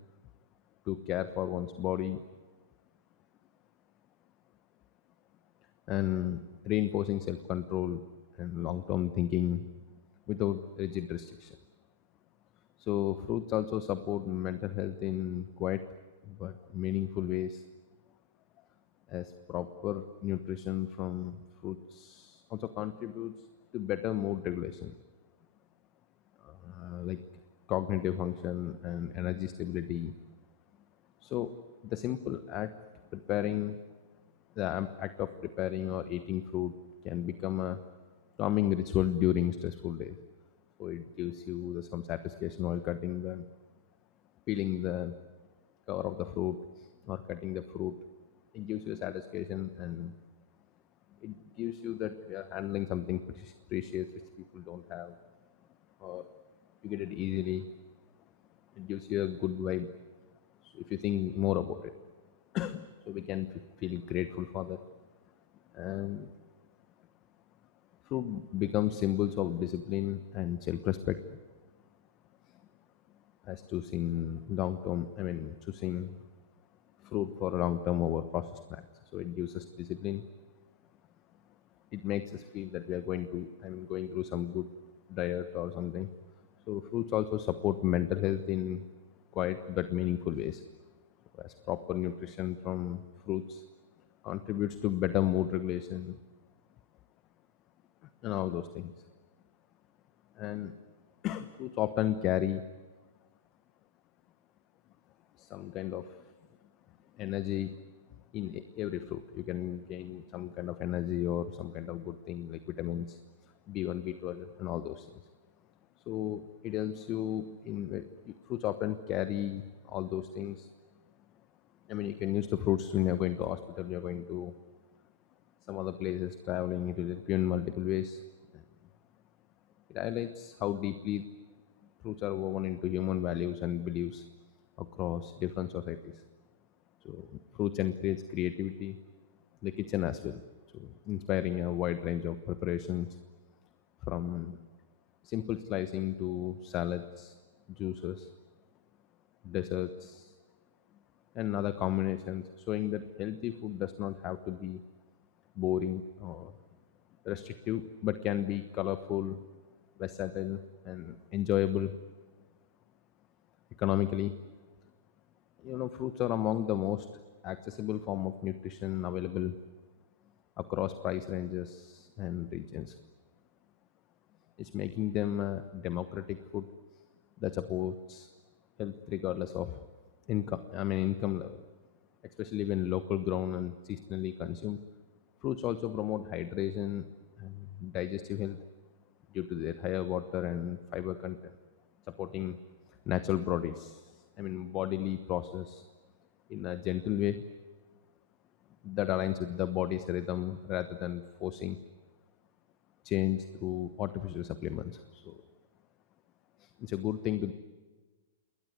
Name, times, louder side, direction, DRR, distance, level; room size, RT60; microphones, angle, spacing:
voice 1, 0.8-2.2 5.9-8.0 8.3-9.7 10.3-11.6 12.8-15.8 16.2-17.6 19.1-21.4 21.6-23.5 23.7-24.9 26.4-27.2 27.7-30.1 31.2-31.5 31.8-32.7 33.1-33.8 34.6-36.7 37.0-37.8 38.4-40.2 40.8-43.5 44.5-45.1 45.9-47.9 48.5-50.1 51.2-55.2 56.0-56.3 56.8-57.7 58.7-59.9 60.6-61.9 62.5-64.8 65.7-66.3 68.0-71.4 73.4-76.1 77.0-78.9 79.1-80.2 81.9-84.7 85.1-86.1 86.7-88.8 89.3-90.6 91.3-93.6 94.2-96.2 98.2-98.9 100.3-100.7 101.2-102.6 105.4-106.2 107.1-107.7 108.3-113.2 113.7-115.1 116.1-120.7 121.9-124.5 125.7-128.2 128.5-128.6 129.9-131.3 132.0-134.2 134.8-136.2 137.0-139.0 139.6-140.4 140.7-143.1 144.0-144.6 145.2-147.4 147.7-148.3 149.4-150.3 151.3-154.8 155.6-156.5 157.2-159.4 160.0-161.9 163.8-164.3 165.6-167.1 167.4-169.5 170.6-172.9 174.6-176.7 177.4-178.3 178.8-179.8 180.3-181.6 182.4-184.8 185.4-187.1 187.4-188.6 189.3-191.5 192.1-192.6 193.1-195.9 196.5-197.4 198.8-201.8 203.0-205.4 206.6-207.5, left 12 dB, 35° left, 12 dB, 1.1 m, -33 dB
28.5 x 21.0 x 9.6 m, 1.4 s
figure-of-eight pair, 105°, 0 cm